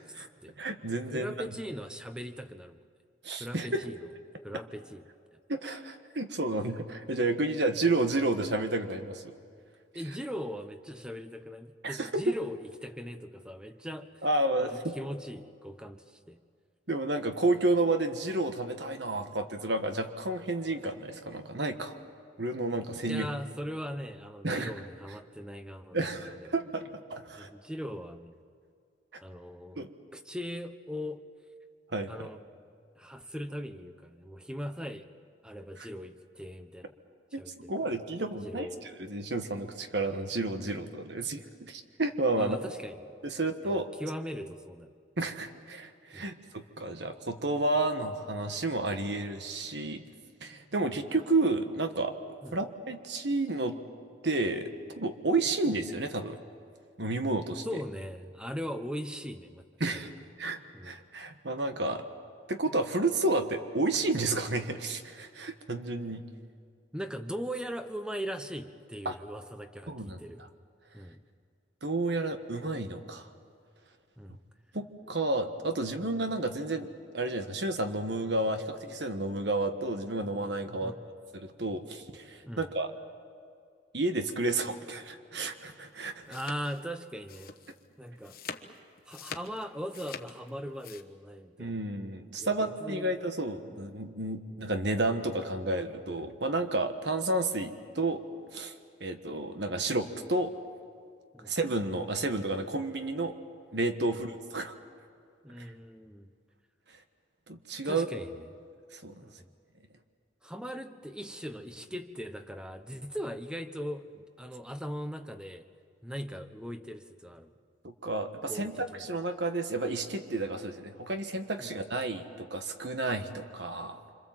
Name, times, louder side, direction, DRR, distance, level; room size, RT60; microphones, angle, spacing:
voice 1, 0.0-0.6 0.9-2.8 3.4-4.0 4.4-5.4 9.9-14.3 14.6-16.4 23.1-26.5 27.3-28.4 29.2-29.8 30.1-31.3 32.1-32.4 33.0-35.1 35.4-36.9 37.4-37.7 38.4-38.9 42.3-43.1 43.4-44.9 46.1-46.3 52.4-52.6 57.6-60.1 60.7-61.0 66.9-70.4 70.9-71.2 74.2-74.4 80.8-81.0 82.4-82.7 86.3-87.6 88.0-88.4 89.1-91.8 92.4-93.1 93.7-93.8 101.3-101.6 104.1-104.2 105.4-106.3 107.8-108.5 109.4-109.5 110.4-115.7 116.0-117.5 118.5-119.1 121.6-121.8, equal, 5° right, 9 dB, 0.9 m, -40 dB
voice 2, 0.6-1.5 3.2-3.9 5.5-9.3 11.8-12.2 14.2-14.9 16.9-21.9 22.4-23.3 24.4-24.7 25.9-27.5 29.8-29.9 31.9-32.3 35.8-35.9 37.3-38.7 39.1-42.6 43.2-43.9 45.2-50.1 50.4-52.2 52.5-53.7 54.2-54.7 55.0-56.4 57.0-57.6 59.8-60.1 60.4-62.0 62.5-66.2 69.0-69.1 69.9-70.5 71.8-73.3 74.7-76.9 77.1-80.9 81.3-82.9 83.9-86.4 91.6-98.2 98.5-98.7 99.0-100.5 101.4-103.3 103.7-104.7 105.6-105.7 107.5-108.1 108.9-109.2 117.8-118.7 119.0-124.0, right 2 dB, 65° right, 7 dB, 1.4 m, -31 dB
sound 1, 85.8-91.0, left 6 dB, 50° left, 1.2 m, -45 dB
26.5 x 26.5 x 7.5 m, 2.2 s
head